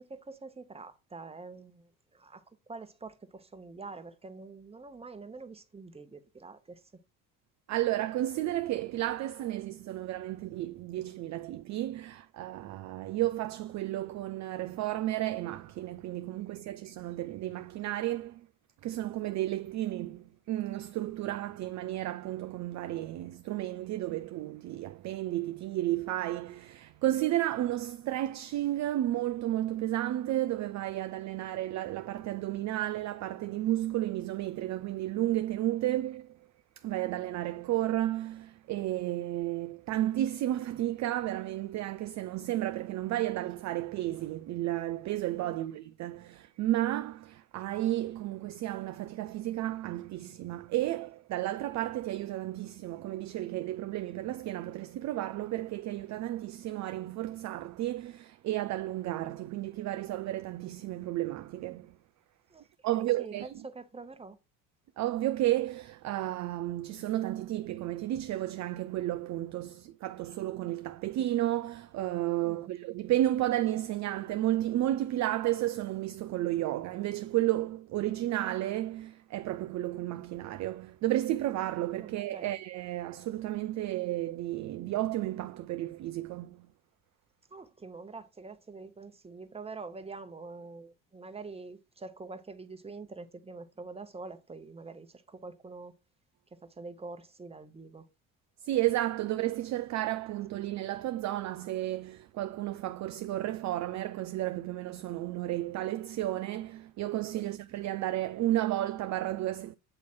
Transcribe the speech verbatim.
che cosa si tratta? È un- a co- quale sport può somigliare? Perché non, non ho mai nemmeno visto un video di Pilates. Allora, considera che Pilates ne esistono veramente di diecimila tipi. Eh, io faccio quello con reformer e macchine, quindi comunque sia ci sono dei, dei macchinari che sono come dei lettini mm, strutturati in maniera appunto con vari strumenti dove tu ti appendi, ti tiri, fai. Considera uno stretching molto molto pesante dove vai ad allenare la, la parte addominale, la parte di muscolo in isometrica, quindi lunghe tenute, vai ad allenare core e tantissima fatica veramente, anche se non sembra perché non vai ad alzare pesi, il, il peso è il body weight, ma hai comunque sia una fatica fisica altissima e dall'altra parte ti aiuta tantissimo, come dicevi che hai dei problemi per la schiena, potresti provarlo perché ti aiuta tantissimo a rinforzarti e ad allungarti, quindi ti va a risolvere tantissime problematiche. Ok, Ovvio sì, che penso che proverò. Ovvio che ehm, ci sono tanti tipi, come ti dicevo, c'è anche quello appunto s- fatto solo con il tappetino, eh, quello- dipende un po' dall'insegnante, molti, molti Pilates sono un misto con lo yoga, invece quello originale è proprio quello col macchinario. Dovresti provarlo Ok. perché è assolutamente di, di ottimo impatto per il fisico. Ottimo, grazie, grazie per i consigli. Proverò, vediamo, eh, magari cerco qualche video su internet prima e provo da sola e poi magari cerco qualcuno che faccia dei corsi dal vivo. Sì, esatto, dovresti cercare appunto lì nella tua zona se qualcuno fa corsi con Reformer, considera che più o meno sono un'oretta a lezione. Io consiglio sempre di andare una volta barra due a settimana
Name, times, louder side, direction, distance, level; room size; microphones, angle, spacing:
voice 1, 0.0-2.4 2.7-6.8 45.4-45.6 62.5-64.4 72.4-72.7 82.0-82.5 87.5-95.9 96.5-98.1 107.3-107.5, right 3 dB, 15° right, 0.9 m, -46 dB
voice 2, 7.7-18.5 18.8-36.4 36.8-61.9 62.8-63.6 65.0-86.7 98.6-109.7, right 14 dB, 40° right, 0.4 m, -32 dB
8.7 x 3.0 x 4.3 m
hypercardioid pair, 65°, 46 cm